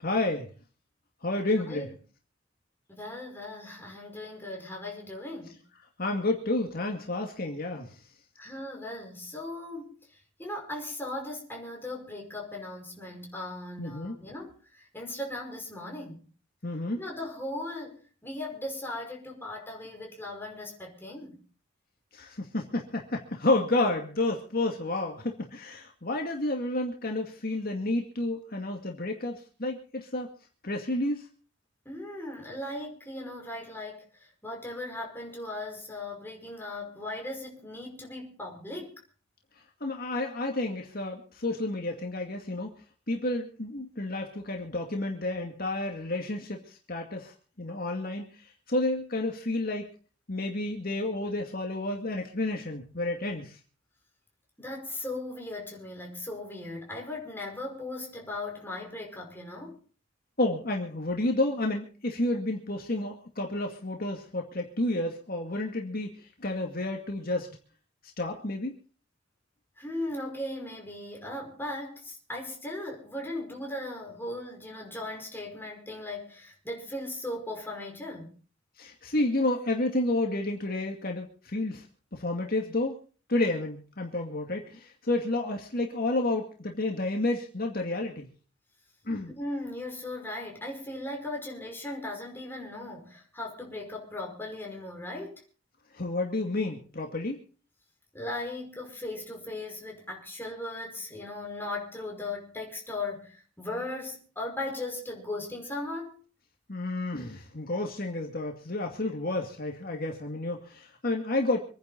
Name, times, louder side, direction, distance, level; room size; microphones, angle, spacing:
voice 1, 0.0-0.5 1.2-1.9 6.0-7.9 13.8-14.1 16.6-17.0 22.1-30.3 30.6-31.3 39.8-42.8 43.1-49.9 50.3-53.6 60.4-67.5 68.2-68.7 78.8-81.9 82.1-83.0 83.3-88.3 89.1-89.3 95.9-97.4 106.7-111.6, left 2 dB, 50° left, 2.3 m, -30 dB
voice 2, 1.5-1.9 2.9-5.6 8.4-16.2 17.0-21.4 31.9-34.1 34.4-39.0 54.6-59.8 69.8-78.3 89.4-95.4 98.1-106.2, left 2 dB, 10° left, 5.3 m, -38 dB
26.0 x 10.5 x 4.0 m
head